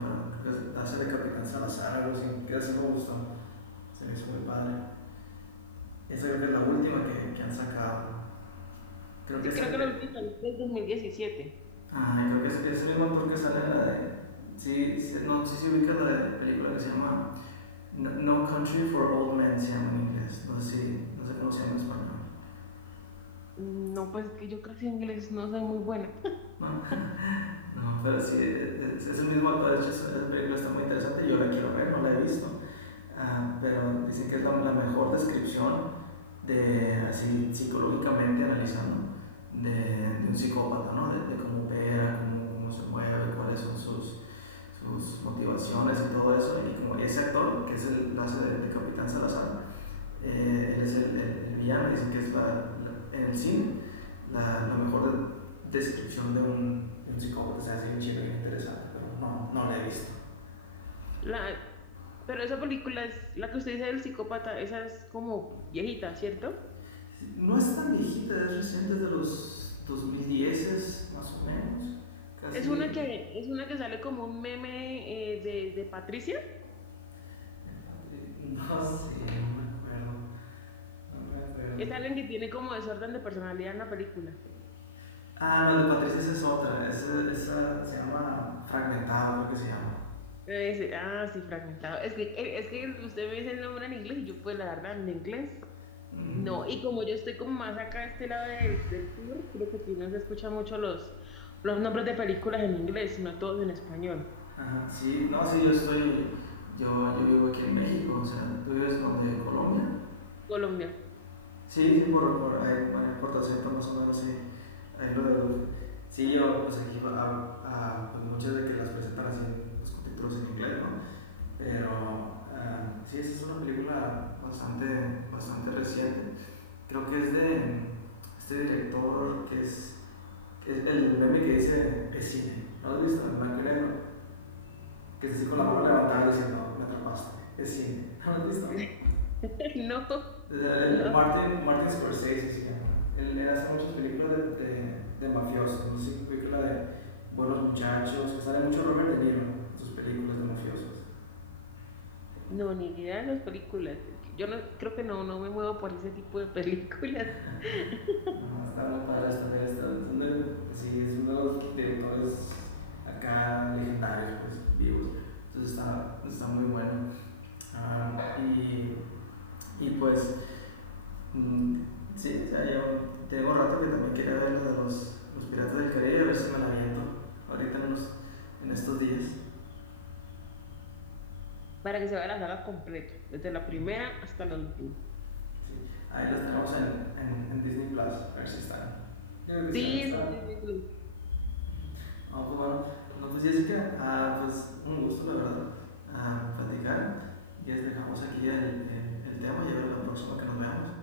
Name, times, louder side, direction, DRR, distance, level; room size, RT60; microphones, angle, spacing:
voice 1, 0.0-3.2 4.0-4.8 6.1-8.0 9.3-9.9 11.9-14.1 14.6-17.2 17.9-22.0 26.6-32.5 33.1-35.9 36.4-39.0 39.5-44.0 44.8-49.5 50.2-53.7 54.3-55.2 55.7-56.7 57.1-58.6 59.2-60.0 67.4-69.3 69.9-71.8 72.4-72.9 78.1-80.1 81.1-81.8 85.4-89.9 96.1-96.5 104.6-106.3 106.7-109.9 111.7-114.4 115.0-115.5 116.2-117.4 117.6-119.5 120.2-121.0 121.6-124.2 124.4-126.3 126.9-127.8 128.5-129.7 130.7-132.5 132.8-133.9 135.2-137.2 137.6-137.9 138.2-138.7 139.0-139.1 140.5-142.9 143.2-144.9 145.2-146.8 147.3-149.5 150.0-150.8 157.4-157.8 158.4-160.5 160.8-162.3 163.2-164.5 164.8-165.0 165.5-166.0 166.4-167.0 167.7-168.9 169.8-170.3 171.3-171.7 172.2-173.0 173.3-174.9 175.3-177.1 177.5-178.0 178.6-179.2 186.1-188.9 189.5-190.3 192.3-192.8 193.2-195.6 196.1-197.1 197.7-200.8, left 2 dB, 70° left, 2 dB, 1.0 m, -29 dB
voice 2, 9.6-11.5 23.6-26.4 26.9-27.0 61.2-61.6 62.3-66.6 72.5-76.4 81.8-84.4 90.5-95.5 96.3-104.2 110.5-110.9 135.6-136.0 138.6-138.9 139.4-140.3 140.9-141.2 152.5-157.3 157.6-158.4 181.8-183.0 183.3-184.9 189.7-190.8 200.0-200.1, left 5 dB, 20° left, 5 dB, 0.4 m, -35 dB
7.2 x 4.0 x 4.1 m, 1.1 s
figure-of-eight pair, 90°, 0 cm